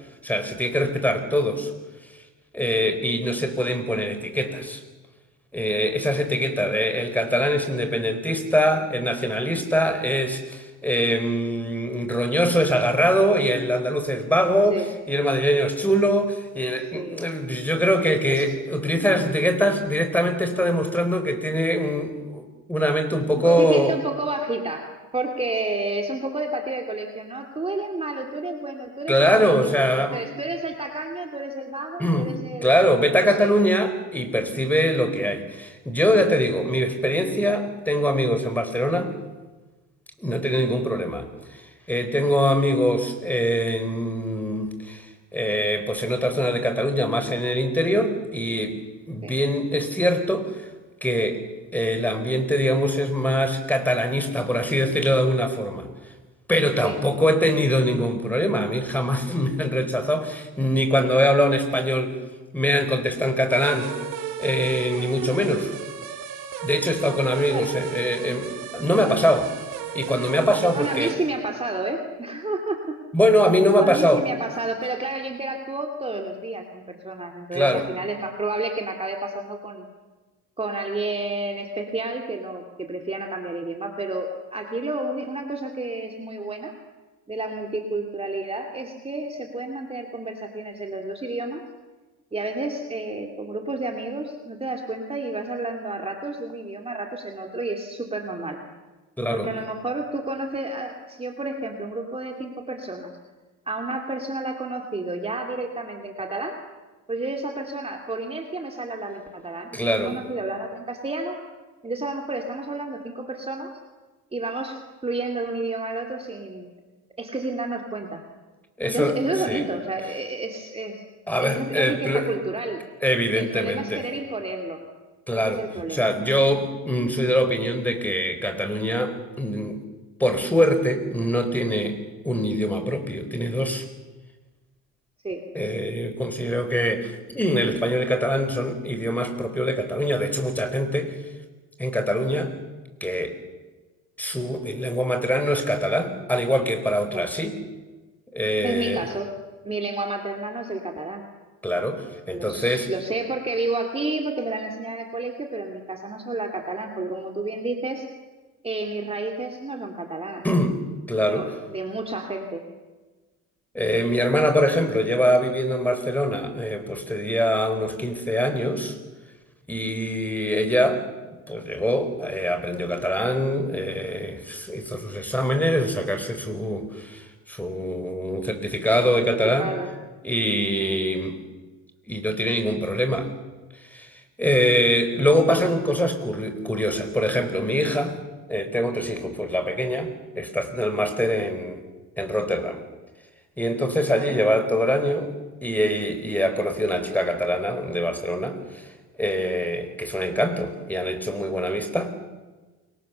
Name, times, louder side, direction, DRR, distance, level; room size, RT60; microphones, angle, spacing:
voice 1, 0.2-1.7 2.5-4.8 5.5-14.8 15.1-24.0 29.1-30.3 32.0-32.3 32.6-39.1 40.2-41.6 41.9-45.1 45.3-48.8 49.1-50.7 51.0-51.4 51.7-55.9 56.5-62.2 62.5-64.0 64.4-65.7 66.6-69.5 69.9-71.2 73.1-74.3 77.5-77.9 99.2-99.5 109.7-110.2 118.8-119.2 119.5-119.7 121.3-122.3 123.0-124.0 125.3-125.6 125.9-129.8 130.2-132.0 132.2-133.8 135.5-141.1 141.8-142.5 143.0-143.3 144.2-147.6 148.3-149.1 149.7-149.8 151.6-152.9 160.4-160.8 161.1-161.5 163.7-169.0 169.7-171.0 171.5-179.7 180.2-181.4 182.1-183.3 183.9-184.1 184.4-188.2 188.5-191.8 192.2-192.8 193.6-195.3 195.6-198.9 199.2-202.1, equal, 5° left, 8 dB, 4.2 m, -23 dB
voice 2, 16.8-17.2 18.3-18.5 23.4-32.7 33.2-33.5 49.2-49.4 56.8-57.0 67.5-67.7 70.7-72.9 73.8-79.8 80.6-86.7 87.3-91.6 92.3-98.6 99.3-103.1 103.7-106.6 107.1-111.4 111.8-113.7 114.3-116.7 117.2-118.2 118.8-121.0 121.4-122.9 123.3-124.8 125.3-126.1 135.2-135.4 147.1-147.3 148.6-149.3 149.6-151.2 152.3-158.1 158.6-160.4 161.2-162.6 179.2-179.3 179.6-179.9 194.1-194.4, right 2 dB, 15° right, 3 dB, 2.9 m, -30 dB
sound 1, 63.5-71.1, right 8 dB, 75° right, 3.9 m, -34 dB
29.0 x 23.5 x 7.0 m, 1.2 s
cardioid pair, 105°, 33 cm